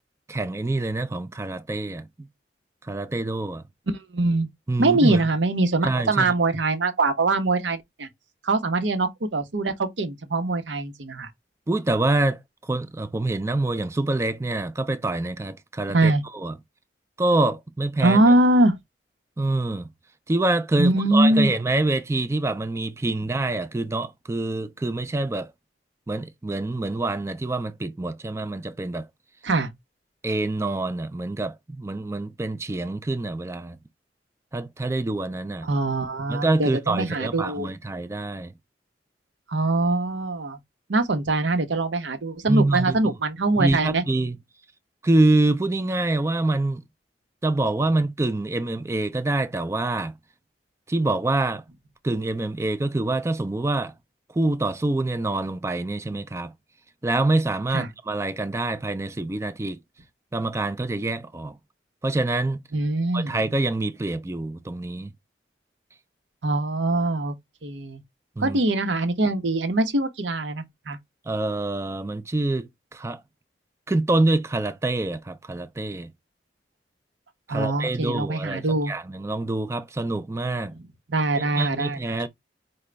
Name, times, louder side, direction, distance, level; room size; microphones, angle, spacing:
voice 1, 0.3-2.3 2.8-3.6 4.7-5.2 5.8-6.3 11.7-16.5 17.2-18.2 19.4-19.9 20.3-25.5 26.1-29.1 30.2-33.8 34.5-35.7 36.3-38.5 42.5-43.1 43.6-44.4 45.0-46.8 47.4-50.1 50.9-51.6 52.0-53.9 54.3-56.5 57.0-59.8 60.3-61.6 62.0-62.6 63.1-65.1 68.4-68.6 71.3-73.2 73.9-76.1 77.5-80.7 81.3-82.3, right 2 dB, 15° right, 0.3 m, -26 dB
voice 2, 3.9-4.5 4.8-8.1 8.4-11.3 15.9-16.2 18.0-18.7 20.8-21.5 29.4-29.7 35.6-37.7 39.5-40.6 40.9-44.0 57.7-57.9 62.7-63.4 66.4-67.3 67.6-68.0 68.4-71.0 77.5-78.9 81.1-82.3, right 2 dB, 90° right, 0.8 m, -23 dB
4.9 x 2.2 x 3.2 m
head